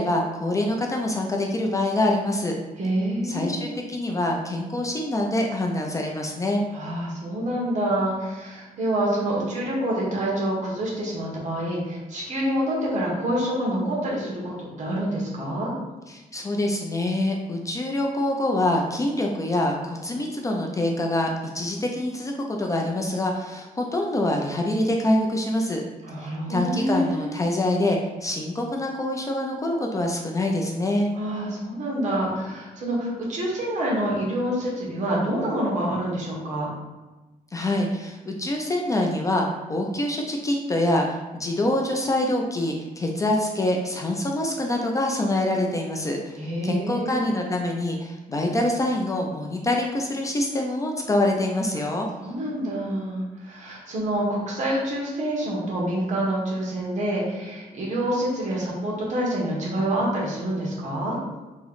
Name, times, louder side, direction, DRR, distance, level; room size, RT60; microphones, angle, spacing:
voice 1, 0.0-2.6 3.2-6.6 16.1-25.8 26.2-31.1 37.5-52.1, left 1 dB, 20° left, 1 dB, 0.4 m, -25 dB
voice 2, 2.8-3.7 6.7-15.7 26.0-27.3 31.1-36.7 46.3-47.3 51.8-51.9 52.2-61.2, right 1 dB, 55° right, -3 dB, 1.2 m, -27 dB
3.1 x 2.9 x 3.9 m, 1.1 s
wide cardioid pair, 155°, 15 cm